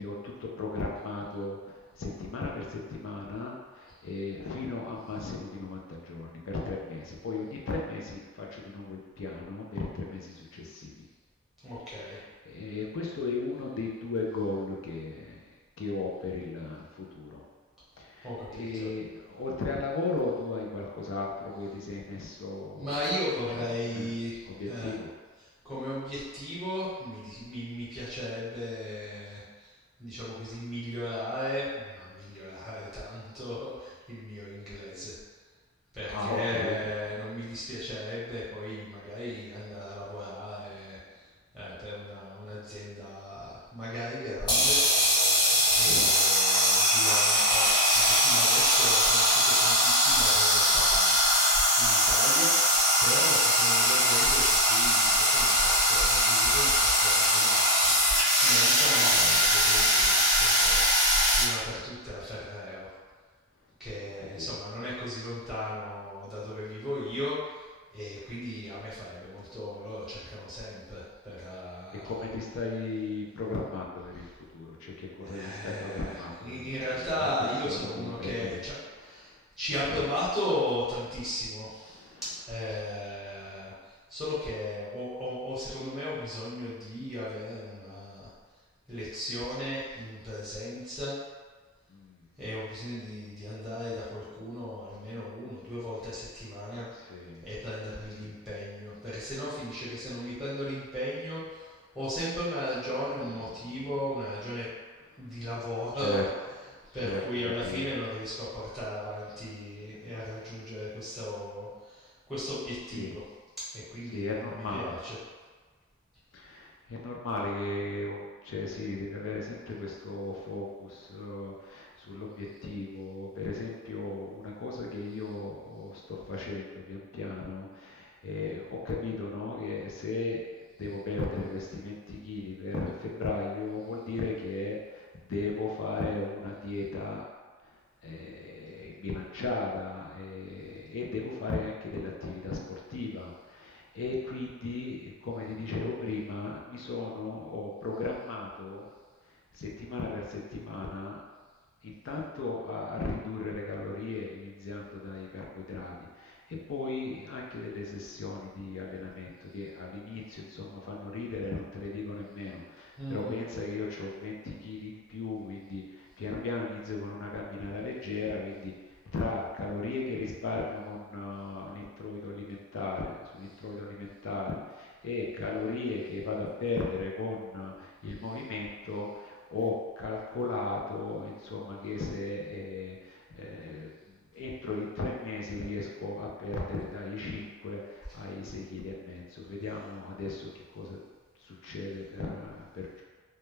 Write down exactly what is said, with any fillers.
ho tutto programmato settimana per settimana eh, fino a un massimo di novanta giorni, per tre mesi. Poi ogni tre mesi faccio di nuovo il piano per i tre mesi successivi. Ok. E questo è uno dei due goal che, che ho per il futuro. E, oltre al lavoro tu hai qualcos'altro che ti sei messo? Ma io vorrei obiettivo. Eh, come obiettivo mi, mi, mi piacerebbe, diciamo così, migliorare, migliorare tanto il mio inglese, perché ah, okay. non mi dispiacerebbe poi magari andare a lavorare eh, per una, un'azienda magari grande. Adesso ho conosciuto tantissimo in Italia, però sono delle aziende che qui possono una per tutte la Ferrero, che insomma non è così lontano da dove vivo io, e quindi a me farebbe molto, loro cercano sempre per... E come ti stai programmando per il futuro? Cioè che cosa ti stai programmando? In, in realtà io sono uno che cioè, ci ha provato tantissimo, eh, solo che ho, ho, ho, secondo me ho bisogno di avere una lezione in presenza e ho bisogno di, di andare da qualcuno almeno uno o due volte a settimana sì. e prendermi l'impegno, perché sennò finisce che se non mi prendo l'impegno ho sempre una ragione, un motivo, una ragione di lavoro certo. per certo. cui alla fine non riesco a portare avanti e a raggiungere questo, questo obiettivo, e quindi è normale. È normale che cioè, si deve avere sempre questo focus uh, sull'obiettivo. Per esempio una cosa che io sto facendo pian piano, eh, ho capito no, che se devo perdere questi venti chili per febbraio vuol dire che devo fare una dieta eh, bilanciata eh, e devo fare anche dell'attività sportiva, e quindi come ti dicevo prima mi sono ho programmato settimana per settimana intanto a, a ridurre le calorie iniziando dai carboidrati, e poi anche delle sessioni di allenamento che all'inizio insomma fanno ridere, non te le dico nemmeno, mm. però pensa che io ho venti chili in più, quindi piano piano inizio con una camminata leggera, quindi tra calorie che risparmio con uh, l'introito alimentare, sull'introito alimentare e calorie che vado a perdere con uh, il movimento, ho calcolato insomma che se eh, eh, entro i tre mesi riesco a perdere dai cinque ai sei chili e mezzo. Vediamo adesso che cosa succede per, per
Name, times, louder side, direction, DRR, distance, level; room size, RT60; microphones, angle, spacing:
voice 1, 0.0-11.0 12.0-17.4 18.0-22.9 23.9-24.1 24.5-25.1 36.0-36.8 45.8-46.1 59.2-59.4 64.2-64.5 72.0-77.3 77.6-78.6 79.2-79.3 79.9-80.0 81.9-82.2 91.9-92.4 96.9-97.4 98.2-98.3 105.1-105.2 106.0-106.3 107.0-107.9 109.9-110.2 112.9-113.1 114.1-115.0 116.3-130.5 130.8-137.2 138.0-148.9 149.5-151.2 151.8-156.4 156.7-168.7 169.1-191.0 191.4-193.0, left 3 dB, 80° left, -1 dB, 0.4 m, -36 dB
voice 2, 11.6-12.2 18.2-18.9 22.8-24.9 25.6-29.7 30.0-35.1 35.9-41.2 41.5-44.8 45.7-47.7 47.9-52.6 53.0-62.9 63.8-67.6 67.9-72.1 75.2-88.3 88.9-91.2 92.4-96.9 97.4-104.7 105.2-106.2 106.9-113.2 113.7-115.2 163.0-163.3, left 1 dB, ahead, -11 dB, 0.9 m, -36 dB
sound 1, 44.4-61.4, equal, 20° left, 0.6 m, -22 dB
2.2 x 2.1 x 3.0 m, 1.4 s
head